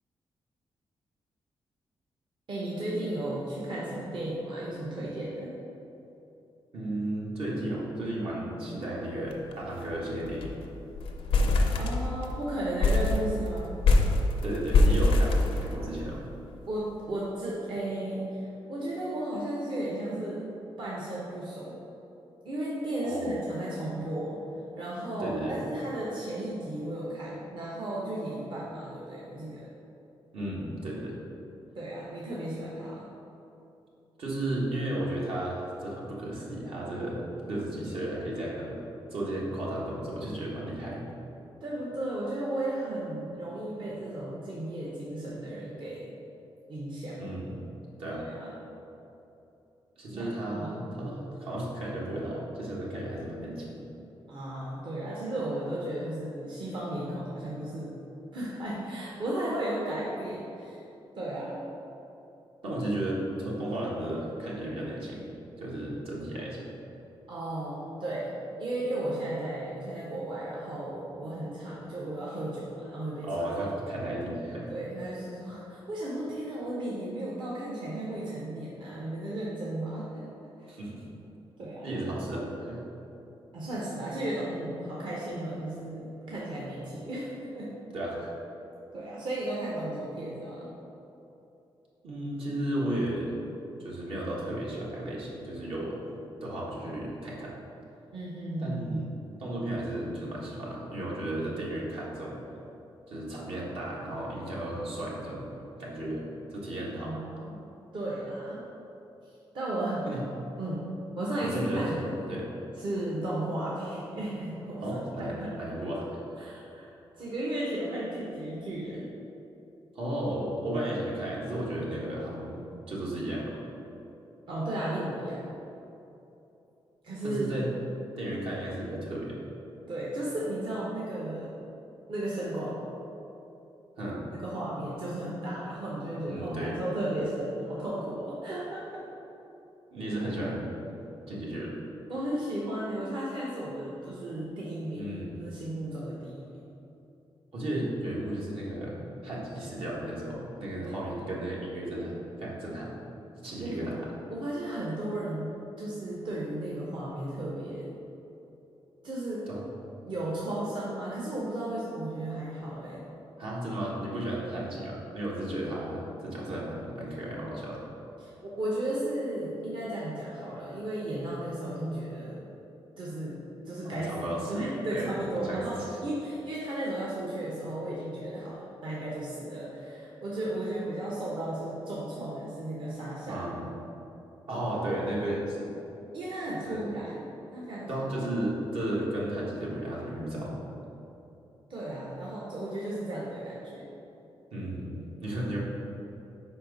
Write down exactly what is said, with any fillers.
哎，你最近有去看什么电影吗？有什么推荐的？嗯，最近哦，最近蛮期待那个亚当·哥的新的电影。哦，不可能的任务是吗？对对对，你有看过之前的吗？我我这哎，我觉得我好像是有点像是半生不熟，因为电视很哦，常在重播，然后但对对对，是它的前一集我有看，然后就演一半嘛，对不对？我记得，嗯，对对对，对啊，你特别喜欢它哦。就是因为我觉得他这很不可思议，他这个六十几岁了还可以这样的做这些很夸张的动作，就觉得蛮厉害的。对不对？我觉得我也很容易被这种敬业精神的人给影响。嗯，对啊，对啊，其实就是然后。他，他都好像看起来就不会老，就是看起来还是蛮年轻的。啊，对啊，其实我们都觉得就是西方脸孔好像就是不太不太会有改变，对啊，但我其实觉得tom Tom Holland 的看起来比较年轻，就是整体来讲。哦，对，因为因为我现在在我现在在国外，然后我很常就我都要喝酒嘛，然后会被查，哦，你要看哪一题？对，他就是说，我想说，天哪，我脸也没有到看起来像未成年呐、你们在认真吗？对啊，那也是好事啊。啊，算是啊，就有一种嗯，好开心哦，就是看起来年轻，对啊，对啊，所以你都看动作片是吗？嗯，其实我也就是没有到特别喜欢哪个类型，就是有的话我就去看看。嗯但哼。动作片还是就是蛮喜欢的，因为我觉得在电影院看这种就是场面很大，然后音效又很帅那种感觉，这体验很好。哦，对啦，但我很，那你嗯，我上一次你说你说看的对是动画片，我上哦，哪哪哪一部啊？几个月前我看《进击的巨人》，哦，我本来也想去看，但是我觉得那个好像就都是一样的嘛。哦，对啊，一模一样。可是，但是在电影院看应该是比较特别的。对，就是你知道那个那个声光嗯那个画面就是很大，然后你就会觉得嗯，哦，感对，受特别深，好痛苦哦。你也是很喜欢《进击的巨人》。我很喜欢呢、我觉得他现在是我的就是第一名诶，嗯，就是心目中的第一名。我记得有一幕就是那个汉吉死掉的那个时候，那个画面跟那个音乐真的非常震撼，起鸡我皮疙瘩的。我发现很多人就是对于那个画面特别就是对啊，有创伤吗？可是我不知道为什么，我觉得还好诶。啊，真的吗？你不喜欢汉吉吗？因为我是觉得他这角色还蛮蛮可爱、蛮好笑的。我我觉得是应该这样讲好了，因为演到那个时候已经觉得就是就是哦，差不该死了，对 多要死了，对，对，差不多。然后像是因为因为他那时候要出去的时候，我已经觉得好，那应该就死了。我觉得我觉得比较受到就是重创的是那个莎莎，嗯，哦，对，那个也是，因为他很就是突然，他非常对啊，突然。就是这跟汉吉特不一样，他是有预兆的。对啊，然后我觉得就是这样的感觉。嗯，你说你有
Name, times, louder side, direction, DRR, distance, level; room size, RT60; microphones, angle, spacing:
voice 1, 2.5-5.5 11.7-13.8 16.7-20.5 20.8-21.8 22.4-24.4 24.8-29.7 31.7-33.1 41.6-46.1 46.7-47.2 48.1-48.5 50.1-50.8 54.3-58.0 58.3-60.9 61.1-61.6 67.3-68.3 68.6-73.3 74.7-80.3 80.6-80.7 81.6-81.9 83.5-87.7 88.9-90.7 98.1-99.1 107.0-107.6 107.9-108.6 109.2-110.1 110.6-112.2 112.8-115.8 116.4-116.9 117.2-119.1 124.5-125.4 127.0-127.5 129.9-131.6 132.1-132.8 134.3-139.1 142.1-145.0 145.3-146.5 150.8-150.9 153.6-153.9 154.3-157.9 159.0-159.4 160.0-163.0 168.2-172.4 173.0-173.4 173.6-183.4 186.1-187.3 187.5-188.1 191.7-193.9, right 1 dB, 60° right, -5 dB, 1.0 m, -34 dB
voice 2, 6.7-10.6 14.4-16.2 23.0-23.4 25.2-25.6 30.3-31.2 34.2-37.2 37.5-38.8 39.1-41.0 47.2-47.6 48.0-48.2 50.0-53.8 62.6-65.2 65.6-66.7 73.2-74.8 80.7-81.0 81.8-82.8 87.9-88.3 92.0-93.3 93.8-96.0 96.4-97.5 98.6-102.4 103.1-105.5 105.8-106.2 106.5-107.1 110.0-110.2 111.4-111.8 112.3-112.5 114.8-116.2 119.9-123.6 127.2-127.7 128.2-129.4 134.0-134.2 136.2-136.8 139.9-141.0 141.3-141.8 145.0-145.4 147.5-152.9 153.4-154.1 159.5-159.7 163.4-167.8 173.8-174.6 174.9-175.6 183.2-183.7 184.5-185.7 186.6-186.9 187.9-190.6 194.5-195.6, right 1 dB, 80° right, -5 dB, 1.4 m, -34 dB
sound 1, 9.3-9.5 9.8-9.9 10.2-10.6 11.0-12.3 12.8-16.1, left 2 dB, 85° left, 0.6 m, -24 dB
4.9 x 4.4 x 5.2 m, 2.9 s
cardioid pair, 110°, 9 cm